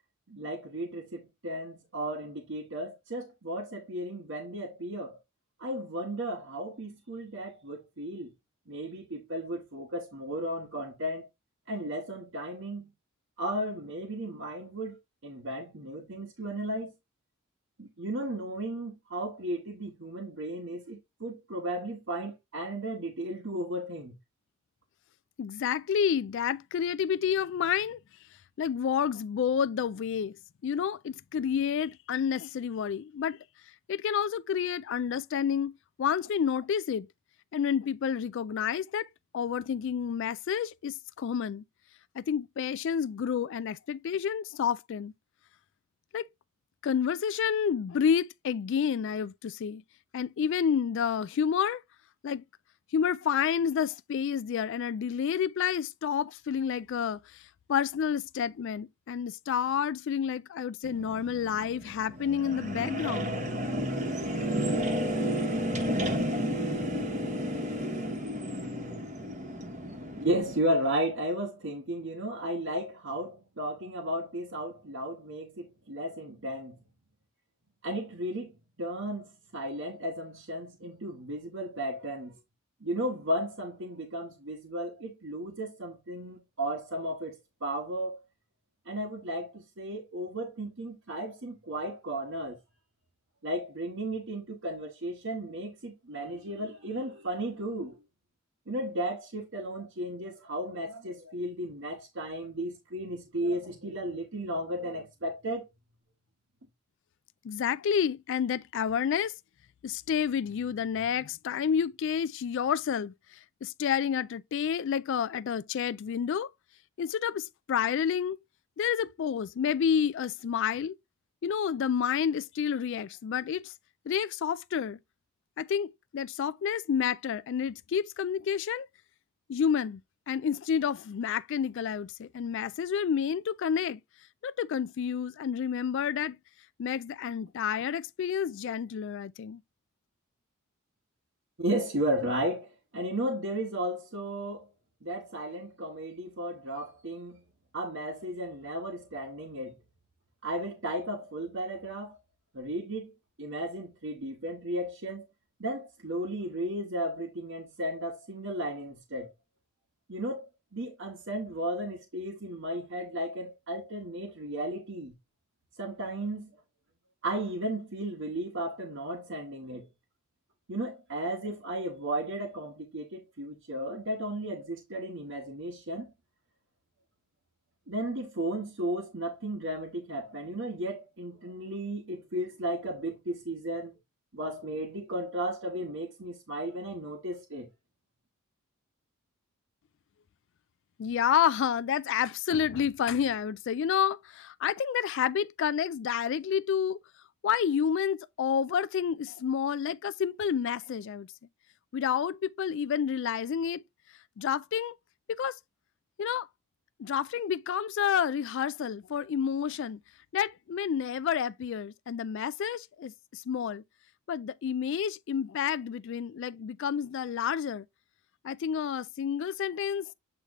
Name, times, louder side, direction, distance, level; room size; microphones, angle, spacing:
voice 1, 0.3-5.2 5.6-8.3 8.7-11.3 11.7-12.9 13.4-16.9 17.8-24.1 70.2-76.8 77.8-82.3 82.8-88.2 88.8-92.6 93.4-98.0 98.7-105.7 141.6-144.7 145.0-147.4 147.7-149.8 150.4-152.2 152.5-153.1 153.4-155.3 155.6-159.3 160.1-165.1 165.7-166.5 167.2-169.9 170.7-176.1 177.9-184.0 184.3-187.7, right 1 dB, 60° right, 1.3 m, -34 dB
voice 2, 25.4-28.0 28.6-30.4 30.6-33.4 33.9-35.7 36.0-37.1 37.5-39.1 39.3-41.6 42.2-45.1 46.1-46.2 46.8-49.8 50.1-51.8 52.2-52.4 52.9-57.4 57.7-63.4 107.4-109.3 109.8-116.5 117.0-118.4 118.8-120.9 121.4-123.7 124.1-125.0 125.6-128.9 129.5-130.0 130.3-134.0 134.4-136.4 136.8-139.6 191.0-197.0 197.4-201.3 201.9-203.8 204.4-205.0 205.3-205.6 206.2-206.5 207.0-210.0 210.3-213.8 214.3-217.9 218.4-220.1, left 8 dB, 60° left, 0.3 m, -29 dB
sound 1, 60.8-70.6, equal, 35° right, 1.4 m, -32 dB
8.0 x 3.2 x 3.6 m
head